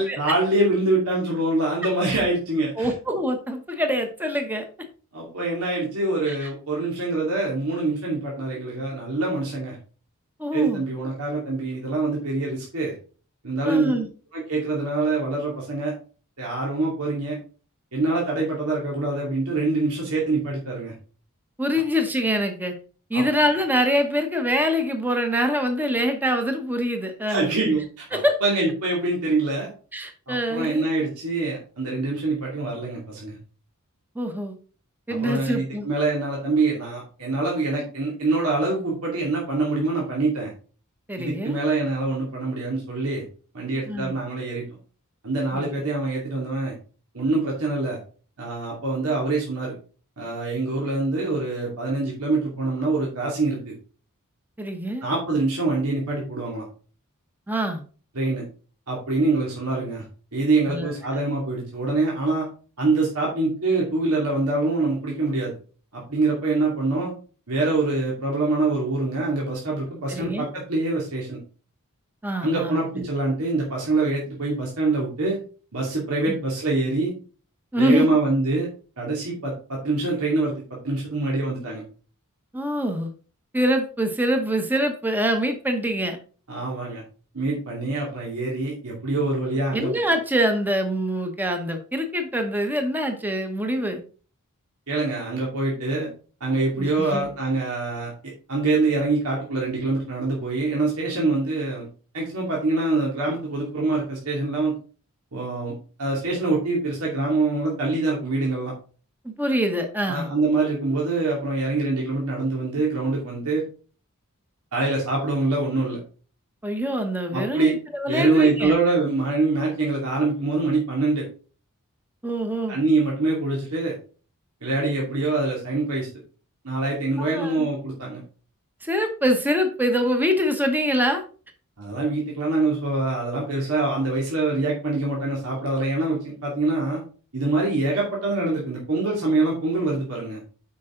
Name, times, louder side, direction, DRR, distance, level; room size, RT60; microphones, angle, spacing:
voice 1, 0.0-2.9 5.1-9.8 10.5-12.9 13.4-13.9 14.3-15.9 16.4-17.4 17.9-20.9 23.1-23.2 27.3-29.7 30.3-33.4 35.2-40.5 41.2-43.2 43.5-44.6 45.2-46.7 47.1-48.0 48.4-49.7 50.2-53.7 55.0-56.6 58.1-58.4 58.9-60.0 60.3-62.5 62.8-65.5 65.9-67.1 67.5-71.4 72.4-75.4 75.7-77.1 77.8-78.7 79.0-80.5 80.8-81.8 86.5-87.0 87.3-89.9 94.9-96.1 96.4-98.1 98.5-101.9 102.1-104.7 105.3-105.7 106.0-108.7 110.1-113.6 114.7-116.0 117.3-117.7 118.1-121.2 122.7-123.9 124.6-126.1 126.6-128.2 131.8-137.0 137.3-140.4, right 3 dB, 80° right, -3 dB, 2.6 m, -24 dB
voice 2, 2.8-4.7 6.3-6.4 10.4-10.8 13.6-14.1 21.6-22.7 23.1-27.6 28.1-28.4 29.9-30.8 34.1-34.6 35.1-35.9 41.1-41.6 43.9-44.1 45.5-45.7 54.6-55.0 57.5-57.8 60.7-60.9 70.1-70.4 72.2-73.0 76.3-76.4 77.7-78.1 82.5-83.1 83.5-86.2 89.7-94.0 96.8-97.3 109.4-110.3 116.6-118.7 122.2-122.8 127.2-127.7 128.8-131.2, equal, 10° right, 5 dB, 1.1 m, -24 dB
8.4 x 5.5 x 3.8 m, 0.38 s
head